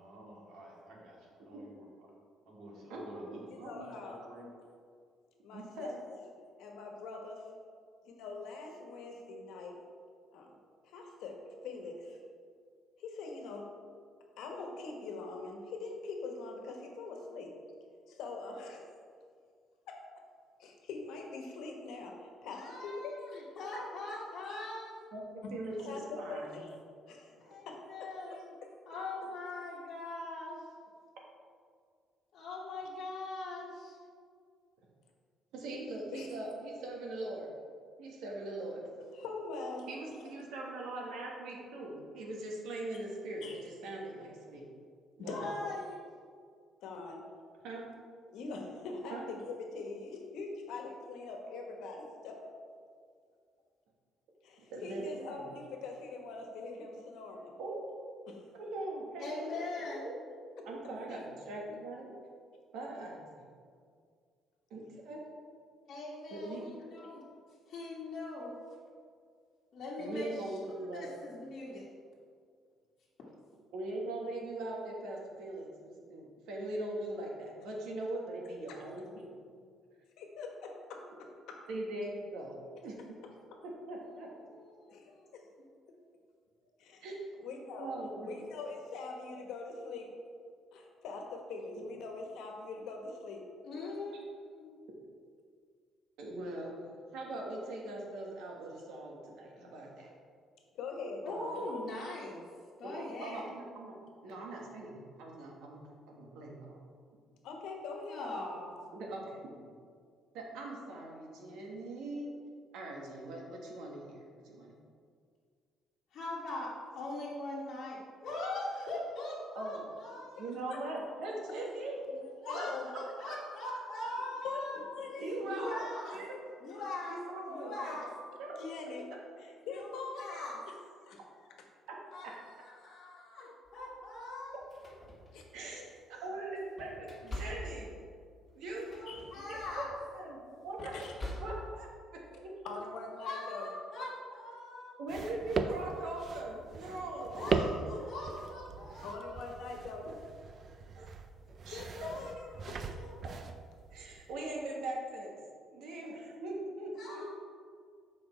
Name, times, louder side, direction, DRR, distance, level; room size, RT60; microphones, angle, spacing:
voice 1, 0.0-2.1 2.5-3.4 3.7-4.4, right 1 dB, 65° right, -3 dB, 2.0 m, -52 dB
voice 2, 2.9-3.7 5.5-6.0 25.1-25.2 25.5-26.5 35.5-37.5 38.0-38.8 39.9-44.6 45.2-45.4 47.6-47.8 49.1-49.3 54.6-55.4 57.6-57.8 58.5-60.2 60.6-62.1 62.7-63.5 64.7-65.2 66.3-66.7 70.0-71.1 73.7-79.3 81.7-82.6 82.8-83.2 83.6-84.3 87.0-87.2 87.8-88.4 91.8-91.9 96.2-100.1 102.8-102.9 103.2-104.0 104.2-106.8 108.9-109.5 110.3-112.3 112.7-114.7 119.5-119.9 120.4-122.0 122.5-122.7 123.3-123.4 125.2-126.4 127.1-128.0 128.4-128.6 128.9-129.0 131.9-132.0 132.2-132.3 135.5-137.9 138.5-138.9 139.5-139.9 140.1-140.9 141.4-141.9 142.4-142.5 145.0-147.5 147.8-147.9 150.9-151.1 151.6-151.8 153.9-155.3 155.7-157.3, right 2 dB, 90° right, -1 dB, 1.6 m, -41 dB
voice 3, 3.5-4.2 5.4-5.9 6.6-7.5 8.0-9.8 10.3-10.5 10.9-12.2 13.0-13.7 14.4-17.5 18.1-18.9 19.9-20.0 20.6-23.1 25.8-26.7 27.1-27.3 27.6-28.7 36.1-36.3 39.1-39.9 43.4-43.6 45.2-45.7 46.8-47.2 48.3-52.4 54.4-57.5 58.3-58.4 60.6-60.7 78.7-78.8 80.2-81.6 84.9-85.4 86.8-87.1 87.4-87.9 88.2-90.1 90.7-93.5 100.7-101.6 107.4-108.3 120.7-120.8 122.1-122.9 124.4-125.3 128.6-129.1 129.4-130.4 131.1-131.2 135.3-135.4 139.1-139.2 140.9-141.1 142.6-143.7 147.6-147.7 149.0-150.1 151.7-152.5 152.9-153.0, left 3 dB, 80° left, 2 dB, 1.2 m, -43 dB
voice 4, 22.5-25.0 27.4-28.5 28.8-30.6 32.3-34.0 45.3-46.1 59.2-60.1 61.1-61.2 65.9-67.2 67.7-68.5 69.7-70.6 70.9-71.8 84.8-85.6 93.6-94.7 101.2-102.4 102.8-103.5 108.1-108.9 116.1-120.5 122.4-124.8 125.2-126.1 126.6-127.2 127.5-128.1 129.7-130.6 132.1-132.3 132.7-134.6 135.7-135.8 138.9-139.9 143.2-145.0 147.4-149.3 152.6-153.1 157.0-157.3, left 2 dB, 50° left, -8 dB, 1.3 m, -41 dB
sound 1, 133.7-133.8 134.5-135.9 136.3-141.9, left 1 dB, 10° left, 1.5 m, -45 dB
sound 2, 145.1-154.4, right 4 dB, 35° right, 0.4 m, -39 dB
7.8 x 5.3 x 4.6 m, 2.1 s
cardioid pair, 175°, 0 cm